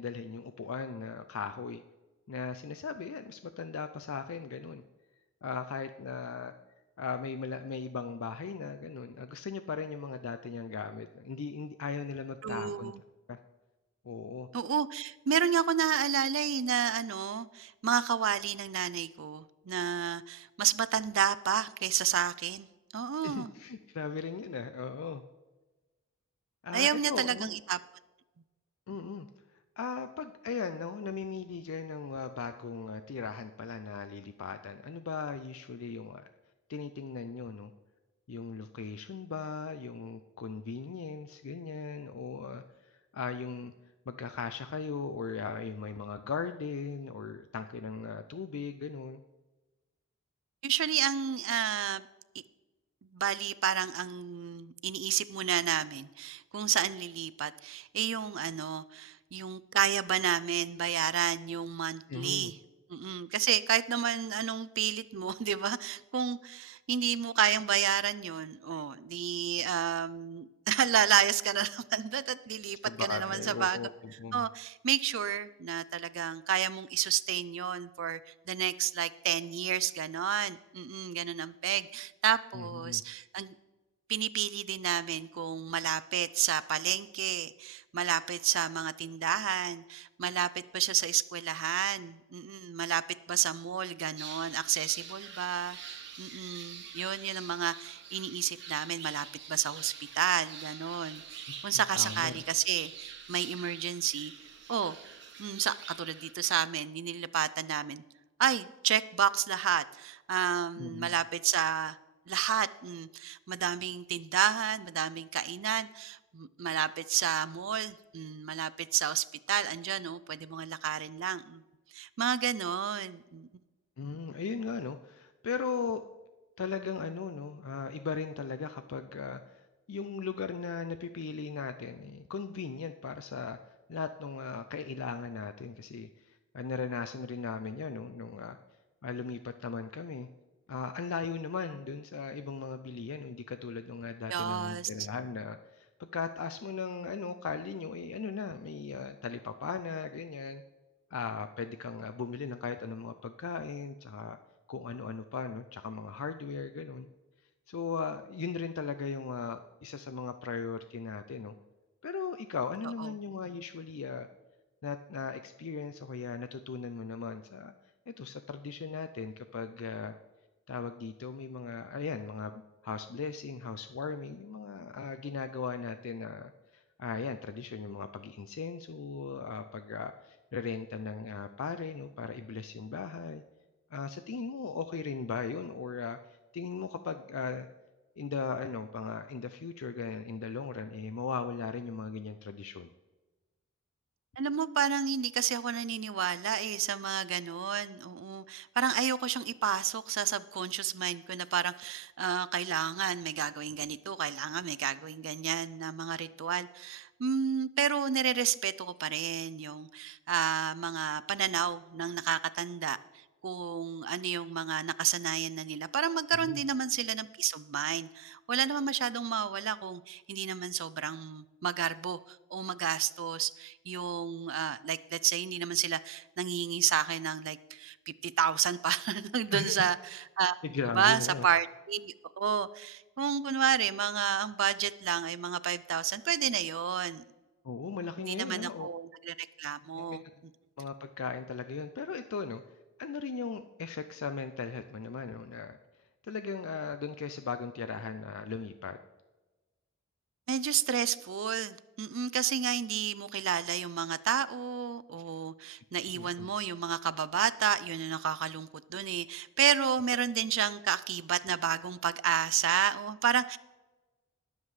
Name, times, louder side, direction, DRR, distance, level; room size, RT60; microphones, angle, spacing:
voice 1, 0.0-1.8 2.3-4.8 5.4-6.5 7.0-12.9 13.3-13.4 14.0-14.5 23.2-25.2 26.6-27.5 28.9-29.3 29.8-36.2 36.7-37.7 38.3-43.7 44.1-49.2 62.1-62.5 72.8-73.9 74.2-74.4 82.5-83.0 101.7-102.4 110.8-111.1 124.0-126.0 126.6-138.6 139.0-140.3 140.7-150.6 151.1-154.4 154.7-157.1 157.7-161.5 162.0-164.3 164.8-167.7 168.1-170.1 170.7-183.4 183.9-187.7 188.2-192.9 216.4-216.6 229.5-229.9 230.6-231.5 237.6-238.9 239.9-240.2 240.8-245.8 246.2-249.0 256.1-256.5, left 5 dB, 85° left, 10 dB, 0.5 m, -38 dB
voice 2, 12.4-13.0 14.5-22.7 22.9-23.5 26.7-27.8 50.6-52.1 53.1-62.6 62.9-73.8 74.3-78.2 78.5-83.5 84.1-93.0 93.3-104.3 104.7-105.0 105.4-108.0 108.4-112.0 112.3-121.6 121.9-123.5 144.3-144.9 163.0-163.1 194.4-213.0 213.4-230.6 231.0-237.2 238.2-240.2 250.5-263.6, right 9 dB, 70° right, 18 dB, 0.4 m, -31 dB
sound 1, 94.2-106.3, right 8 dB, 55° right, 1.0 m, -46 dB
21.0 x 7.3 x 3.2 m, 1.1 s
head